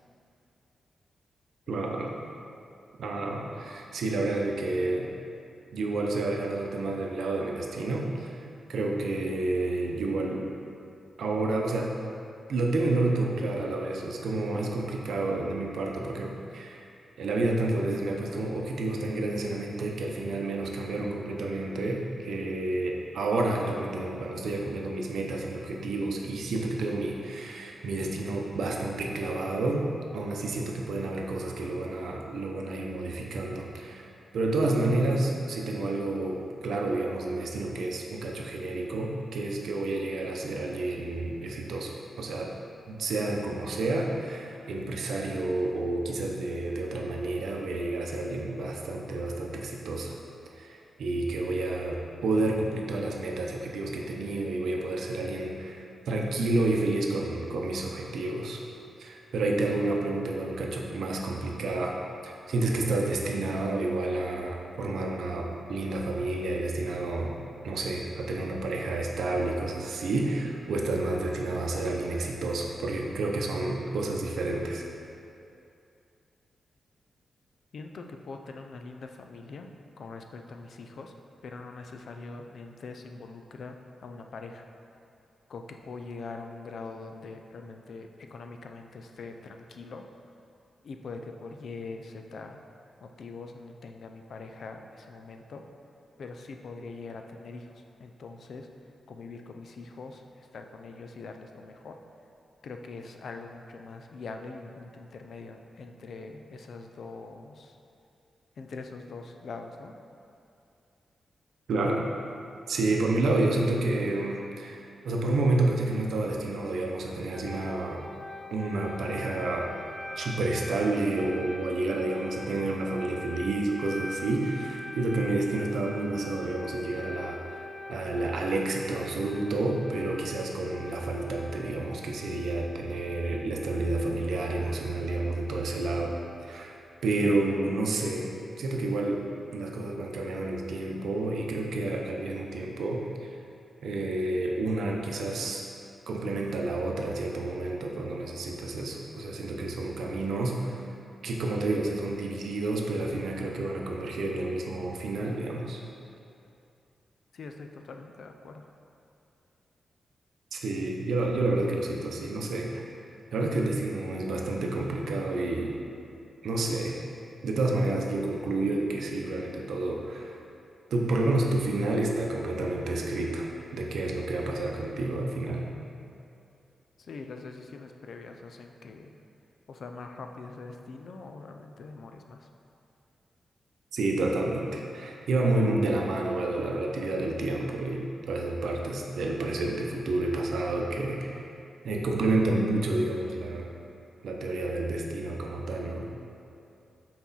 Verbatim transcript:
Claro. Ah, sí, la verdad es que yo igual, o sea, dejando el tema del lado de mi destino, creo que yo igual ahora, o sea, lo tengo y no lo tengo claro a la vez. Es como es complicado de mi parte porque en la vida tantas veces me he puesto objetivos tan grandes en la mente que al final me los cambiaron completamente. Que ahora, realmente, cuando estoy ya cumpliendo mis metas y objetivos y siento que tengo mi, mi destino bastante clavado, aún así siento que pueden haber cosas que lo van a, lo van a ir modificando. Pero de todas maneras, sí tengo algo claro, digamos, de mi destino que es un cacho genérico, que es que voy a llegar a ser alguien exitoso. O sea, sea como sea, empresario o quizás de, de otra manera, voy a llegar a ser alguien bastante, bastante exitoso. Y que voy a poder cumplir todas las metas y objetivos que he tenido y voy a poder ser alguien tranquilo y feliz con, con mis objetivos. Pero ahí te hago una pregunta igual un cacho más complicada. ¿Sientes que estás destinado igual a formar una linda familia y destinado, no sé, a tener una pareja estable y cosas así? ¿O estás más destinado a ser alguien exitoso? Porque creo que son cosas diferentes. Siento que puedo tener una linda familia con respecto a mis hijos, pero no necesariamente eso involucra a una pareja. Con que puedo llegar a un grado donde realmente económicamente esté tranquilo y puede que por Y, Z motivos no tenga mi pareja en ese momento, pero sí podría llegar a tener hijos. Entonces, convivir con mis hijos, estar con ellos y darles lo mejor. Creo que es algo mucho más viable y un punto intermedio entre esas dos, entre esos dos lados, ¿no? Claro. Sí, por mi lado yo siento que, o sea, por un momento pensé que no estaba destinado, digamos, a tener así una, una pareja súper estable o, o a llegar, digamos, a tener una familia feliz o cosas así. Siento que mi destino estaba muy basado, digamos, en llegar a la, a la- al éxito absoluto, pero quizás con la faltante, digamos, que sería tener la estabilidad familiar y emocional, digamos, de todo ese lado. Pero no sé, siento que igual las cosas van cambiando en el tiempo y creo que al cambiar en el tiempo, eh, una quizás complementa a la otra en cierto momento cuando necesitas eso. O sea, siento que son caminos que, como te digo, o sea, son divididos, pero al final creo que van a converger en el mismo final, digamos. Sí, estoy totalmente de acuerdo. Sí, yo, yo la verdad que lo siento así, no sé. La verdad es que el destino es bastante complicado y no sé. De todas maneras, yo concluyo de que sí, realmente todo, tú, por lo menos tu final está completamente escrito de qué es lo que va a pasar contigo al final. Sí, las decisiones previas hacen que o sea más rápido ese destino o realmente demores más. Sí, totalmente. Iba muy de la mano, ¿verdad? La relatividad del tiempo y todas esas partes del presente, futuro y pasado que eh, complementan mucho, digamos, la, la teoría del destino como tal, ¿no?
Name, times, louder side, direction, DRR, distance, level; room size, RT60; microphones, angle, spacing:
voice 1, 1.7-2.1 3.0-5.1 5.7-8.4 8.7-10.4 11.2-11.9 12.5-16.9 17.2-29.9 30.1-34.1 34.3-42.5 42.9-50.1 50.6-58.6 59.0-62.0 62.2-67.3 67.6-74.8 111.7-112.1 112.7-118.0 118.5-119.7 120.2-127.6 127.9-136.1 136.4-138.3 138.6-139.2 139.5-143.3 143.8-145.6 146.1-150.8 151.2-155.8 160.5-162.9 163.3-165.7 166.4-167.0 167.4-170.4 170.9-173.5 173.7-175.7 183.9-191.5 191.8-193.7 194.2-196.1, right 2 dB, 85° right, 0 dB, 0.7 m, -30 dB
voice 2, 77.7-79.7 80.0-81.1 81.4-83.8 84.0-84.6 85.5-90.0 90.8-92.6 93.0-95.6 96.2-98.7 99.1-102.0 102.6-107.8 108.6-110.0 137.2-137.4 157.3-158.7 177.0-179.1 179.7-182.5, left 3 dB, 65° left, 5 dB, 0.4 m, -43 dB
sound 1, 117.3-136.9, left 1 dB, ahead, 0.5 m, -43 dB
5.9 x 4.3 x 4.1 m, 2.6 s
wide cardioid pair, 115°, 0 cm